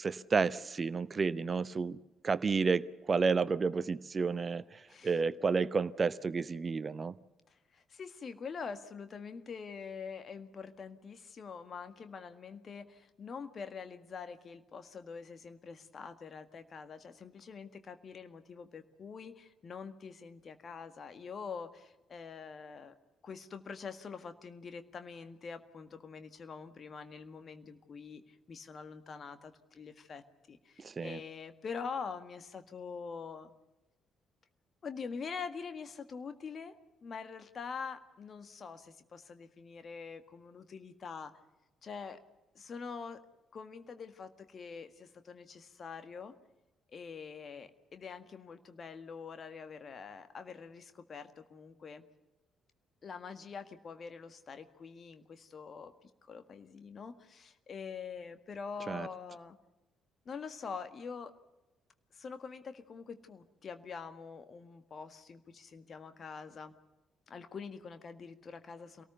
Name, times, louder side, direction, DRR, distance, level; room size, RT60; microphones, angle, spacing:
voice 1, 0.0-2.0 2.2-7.1 30.8-31.2 58.9-59.1, right 5 dB, 35° right, 17 dB, 0.7 m, -31 dB
voice 2, 4.9-5.2 7.5-22.9 23.2-33.5 34.8-36.7 37.0-41.3 41.8-42.2 42.5-43.2 43.5-46.3 46.9-52.0 53.0-59.6 60.2-61.3 62.1-66.7 67.3-69.0, left 5 dB, 40° left, 9 dB, 1.8 m, -45 dB
26.5 x 19.0 x 6.9 m, 1.0 s
figure-of-eight pair, 45°, 0 cm